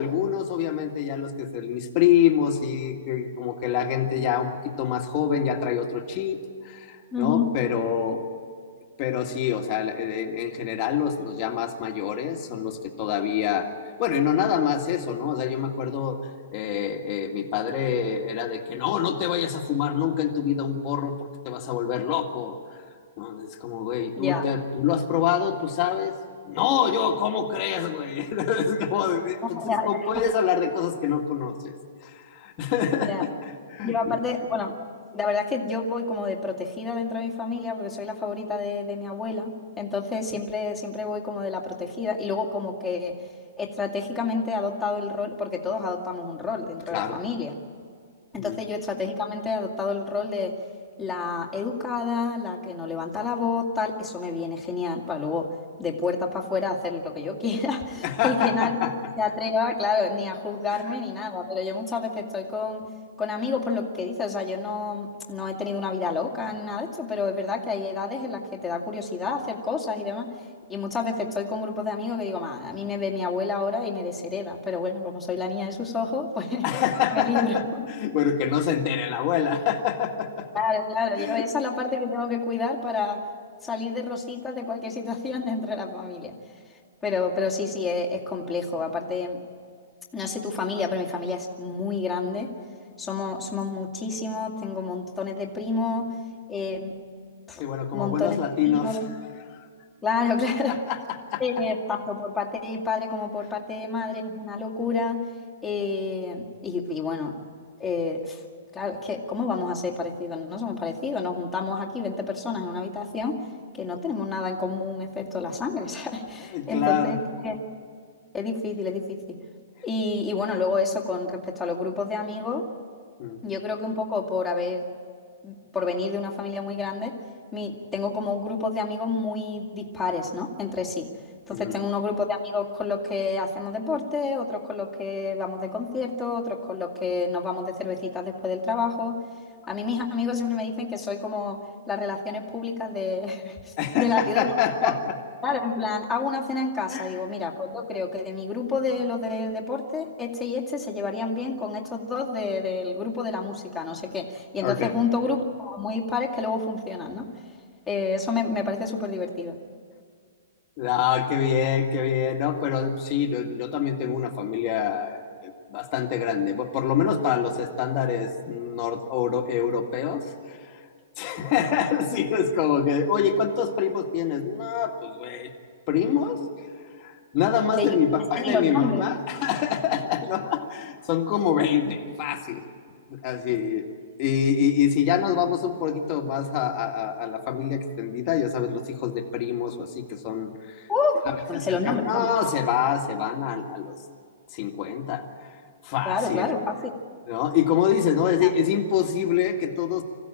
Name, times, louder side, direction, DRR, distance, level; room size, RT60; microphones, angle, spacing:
voice 1, 0.0-8.2 9.0-13.7 14.0-16.2 16.5-21.2 21.5-22.6 23.2-26.2 26.5-31.8 32.0-34.2 46.9-47.2 48.3-48.6 58.0-58.9 76.6-77.6 77.9-80.5 81.2-81.4 97.6-99.0 99.5-99.7 100.7-101.0 101.3-101.4 116.5-117.2 123.2-123.4 131.5-131.7 143.8-145.1 146.9-147.2 154.6-154.9 160.8-170.8 171.2-175.5 175.9-176.5 177.0-182.6 183.1-183.9 184.2-190.9 191.3-194.0 194.5-196.5 197.3-200.0, left 8 dB, 30° left, 4 dB, 2.0 m, -26 dB
voice 2, 7.1-7.5 24.2-24.5 29.5-30.2 33.0-33.2 33.8-34.7 35.1-43.2 43.6-47.6 48.3-50.6 51.0-55.5 55.8-58.8 59.2-62.9 63.2-70.3 70.7-76.7 77.1-77.9 80.5-83.2 83.6-86.3 87.0-89.4 90.1-92.5 93.0-96.1 96.5-96.9 97.5-97.6 97.9-98.4 98.7-99.1 100.0-100.8 101.4-105.2 105.6-107.4 107.8-108.4 108.7-113.4 113.7-117.2 117.4-117.5 118.3-119.4 119.8-122.7 123.4-124.9 125.4-127.1 127.5-131.1 131.5-139.2 139.7-144.5 144.8-145.0 145.4-157.3 157.9-159.6 177.7-178.0 178.4-179.0 190.9-191.2 191.5-192.3 196.0-196.8 198.4-198.5, left 4 dB, 10° left, -2 dB, 2.2 m, -29 dB
26.0 x 15.5 x 8.8 m, 2.1 s
hypercardioid pair, 165°, 0 cm